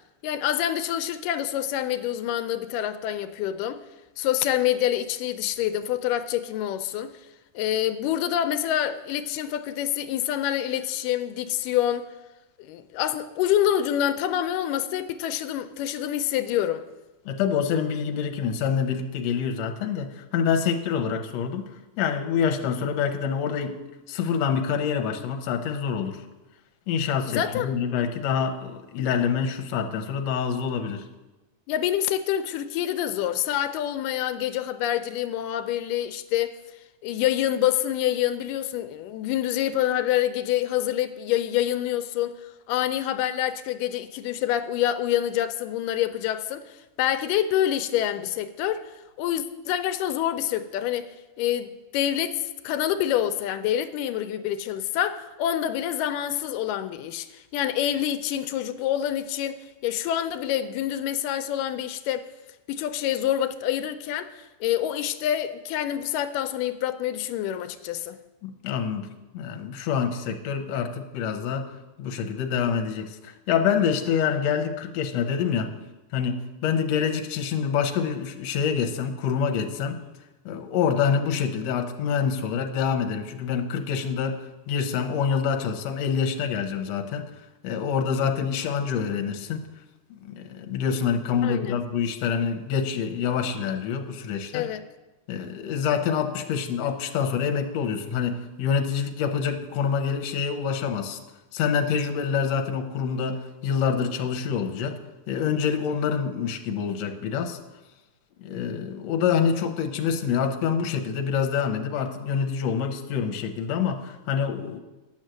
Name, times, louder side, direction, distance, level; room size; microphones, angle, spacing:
voice 1, 0.2-3.8 4.2-7.1 7.6-12.1 12.6-16.8 27.3-27.7 31.7-36.5 37.0-46.7 47.0-48.9 49.2-51.1 51.4-62.2 62.7-68.2 91.4-91.8 94.5-94.8, left 11 dB, 90° left, 2.2 m, -26 dB
voice 2, 17.3-21.7 22.0-23.8 24.1-26.2 26.9-31.0 68.4-69.1 69.3-71.7 72.0-75.7 76.1-80.0 80.5-87.3 87.6-89.6 90.2-94.7 95.3-101.2 101.5-105.0 105.3-107.6 108.4-114.8, left 7 dB, 65° left, 1.9 m, -26 dB
10.0 x 7.3 x 7.7 m
omnidirectional pair, 3.7 m